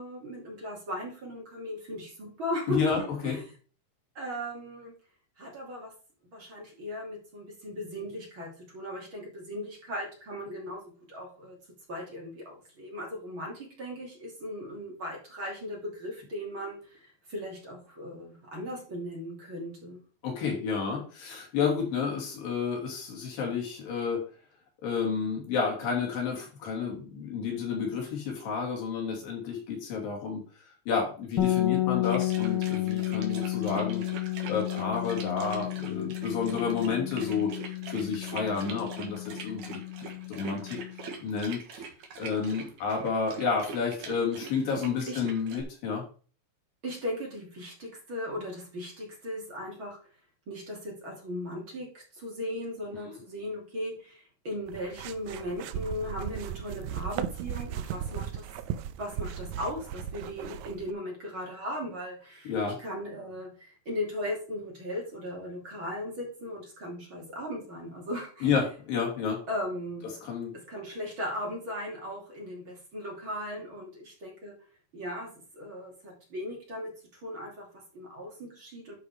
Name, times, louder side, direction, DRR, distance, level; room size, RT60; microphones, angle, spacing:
voice 1, 0.0-3.5 4.1-4.9 5.4-5.9 6.3-11.6 11.9-20.0 45.1-45.2 46.8-50.0 50.5-58.5 59.0-68.5 69.5-70.1 70.7-74.5 74.9-79.0, left 1 dB, 40° right, -2 dB, 3.4 m, -37 dB
voice 2, 2.7-3.4 20.2-24.2 24.8-30.4 30.9-34.1 34.5-37.5 37.9-39.8 40.3-40.8 41.2-41.9 42.2-46.0 53.1-53.2 62.4-62.8 68.4-69.4 70.2-70.5, left 5 dB, 85° left, 0 dB, 4.6 m, -30 dB
sound 1, 31.4-41.1, left 16 dB, 50° left, 1.9 m, -32 dB
sound 2, 32.0-45.6, right 4 dB, 60° right, 2.9 m, -43 dB
sound 3, 54.7-60.9, right 10 dB, 80° right, 1.7 m, -37 dB
11.5 x 4.8 x 4.9 m, 0.40 s
omnidirectional pair, 3.9 m